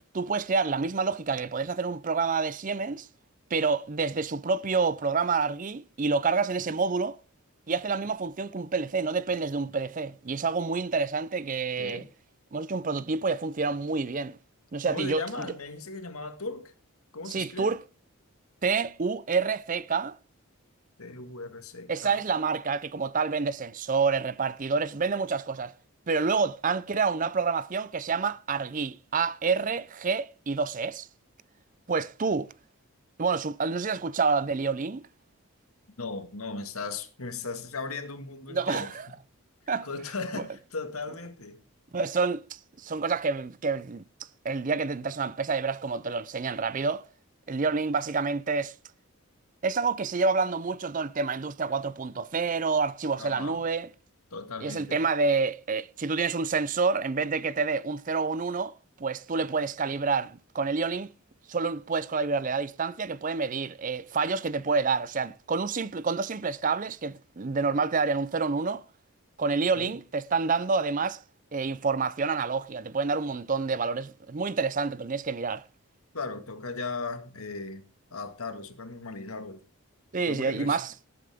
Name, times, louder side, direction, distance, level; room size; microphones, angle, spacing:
voice 1, 0.1-3.1 3.5-7.2 7.7-12.0 12.5-14.4 14.7-15.5 17.3-17.8 18.6-20.2 21.9-25.7 26.1-31.1 31.9-32.5 33.2-35.0 38.5-39.1 39.7-39.9 41.9-44.0 44.4-47.0 47.5-48.7 49.6-53.9 54.6-61.1 61.5-68.8 69.4-71.2 71.5-75.6 80.1-80.9, right 4 dB, 35° right, 0.5 m, -28 dB
voice 2, 11.8-12.1 14.9-16.7 17.1-17.7 21.0-22.2 36.0-38.9 39.8-41.6 53.2-53.6 54.3-55.1 69.7-69.9 76.1-77.8 78.1-79.6 80.3-80.8, left 3 dB, 75° left, 1.9 m, -37 dB
18.5 x 8.6 x 3.6 m
head